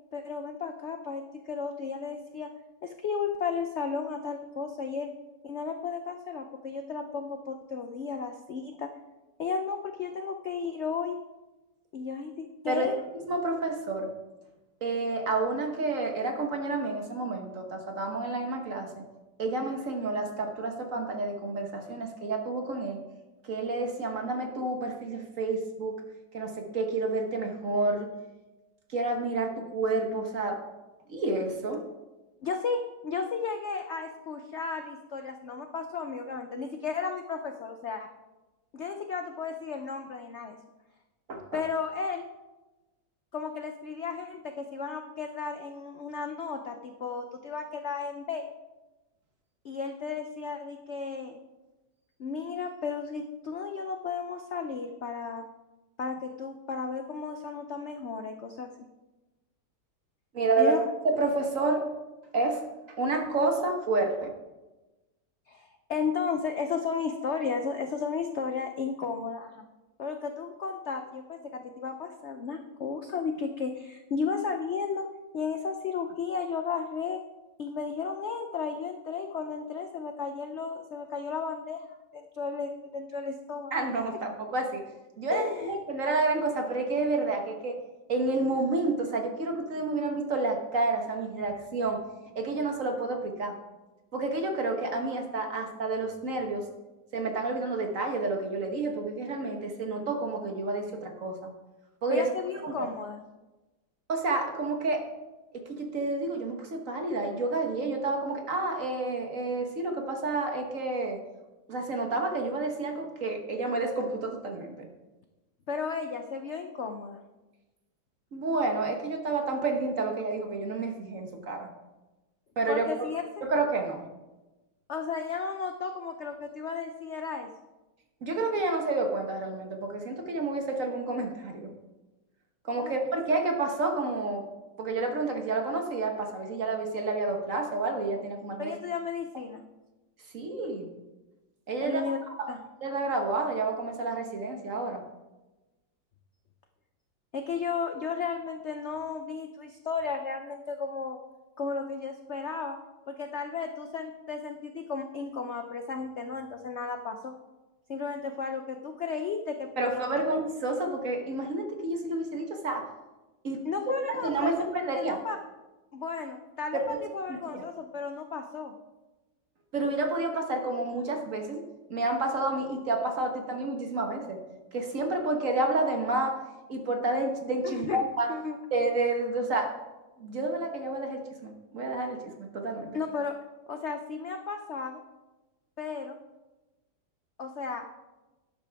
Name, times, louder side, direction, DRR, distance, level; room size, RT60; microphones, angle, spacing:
voice 1, 0.1-2.5 2.8-5.1 5.4-8.9 9.4-11.2 11.9-12.9 32.4-38.1 38.7-40.6 41.5-42.3 43.3-48.5 49.6-51.4 52.2-55.5 56.0-58.7 60.6-60.8 65.5-69.5 70.0-75.1 75.3-77.2 77.6-81.9 82.1-83.7 84.1-84.2 85.3-85.7 102.1-103.2 115.7-117.2 122.7-123.2 124.9-127.5 132.8-132.9 138.6-139.6 141.8-142.2 142.5-142.6 147.3-151.2 151.6-152.8 153.1-157.3 157.9-160.0 163.6-164.7 164.9-165.4 165.9-168.7 177.6-178.0 178.3-178.6 182.9-183.4 183.7-185.0 185.8-186.2 187.4-187.8, left 5 dB, 75° left, 6 dB, 0.6 m, -34 dB
voice 2, 13.3-14.1 14.8-18.9 19.4-23.0 23.4-26.0 26.3-28.1 28.9-30.6 31.1-31.8 41.3-41.6 60.3-60.8 61.1-61.9 62.3-62.6 63.0-64.3 83.7-84.9 85.2-87.8 88.1-92.0 92.3-93.6 94.1-96.7 97.1-101.5 102.0-102.3 102.6-102.7 104.1-105.1 105.5-111.2 111.7-114.9 118.3-121.7 122.6-123.1 123.4-124.1 128.2-131.7 132.6-134.4 134.8-138.7 140.3-140.9 141.7-142.5 142.8-145.0 159.8-162.9 163.4-165.2 166.7-167.0 167.3-167.6 169.7-171.6 171.9-174.4 174.7-176.4 176.7-178.3 178.7-179.7 180.2-183.0, right 3 dB, 45° right, 4 dB, 1.4 m, -30 dB
12.0 x 10.5 x 3.4 m, 1.1 s
omnidirectional pair, 2.1 m